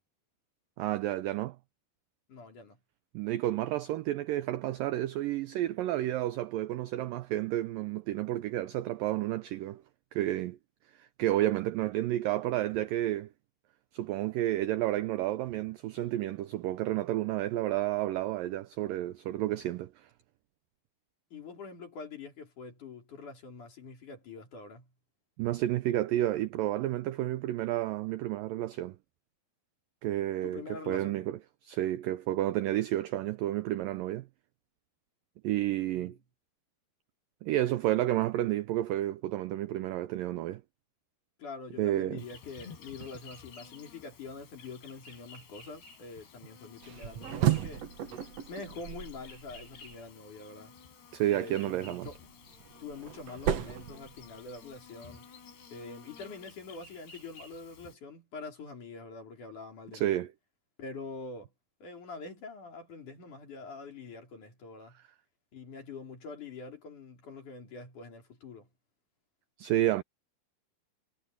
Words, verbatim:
Ah, ya, ya no. No, ya no. Y con más razón tiene que dejar pasar eso y seguir con la vida, o sea, puede conocer a más gente, no, no tiene por qué quedarse atrapado en una chica que, que obviamente no es la indicada para él, ya que supongo que ella le habrá ignorado también sus sentimientos, supongo que Renata alguna vez le habrá hablado a ella sobre, sobre lo que siente. ¿Y vos, por ejemplo, cuál dirías que fue tu, tu relación más significativa hasta ahora? Más significativa y probablemente fue mi primera, mi primera relación, ¿Tu que, que primera fue en mi relación? colegio. Sí, que fue cuando tenía dieciocho años, tuve mi primera novia y, y eso fue la que más aprendí porque fue justamente mi primera vez teniendo novia. Claro, yo también Eh, diría que mi relación así más significativa en el sentido que me enseñó más cosas, eh, también fue mi primera novia, porque me dejó muy mal esa, esa primera novia, ¿verdad? sí, a Eh, quién no le tuve deja mal. mucho, tuve muchos malos momentos al final de la relación, eh, y terminé siendo básicamente yo el malo de la relación para sus amigas, ¿verdad? Porque hablaba mal de mí. Sí, Pero eh, una vez ya aprendes nomás ya a lidiar con esto, ¿verdad? Y me ayudó mucho a lidiar con, con lo que vendría después en el futuro. sí,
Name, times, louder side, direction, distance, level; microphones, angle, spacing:
voice 1, 0.8-1.6 3.1-9.8 10.1-10.6 11.0-13.3 13.9-20.1 25.4-29.0 30.0-34.3 35.4-36.2 37.4-40.6 41.8-42.2 51.1-52.1 59.9-60.3 69.6-70.0, right 14 dB, 85° right, 1.9 m, -31 dB
voice 2, 2.3-2.8 21.3-24.9 30.4-31.2 35.8-36.2 41.4-47.9 48.5-50.8 51.3-52.3 52.8-55.3 55.7-60.1 60.8-61.5 61.8-65.0 65.5-68.7, left 4 dB, 45° left, 5.5 m, -45 dB
Insect, 42.2-57.9, left 5 dB, 75° left, 5.8 m, -53 dB
sound 1, 46.8-50.0 52.2-54.7, right 11 dB, 65° right, 1.6 m, -34 dB
omnidirectional pair, 4.9 m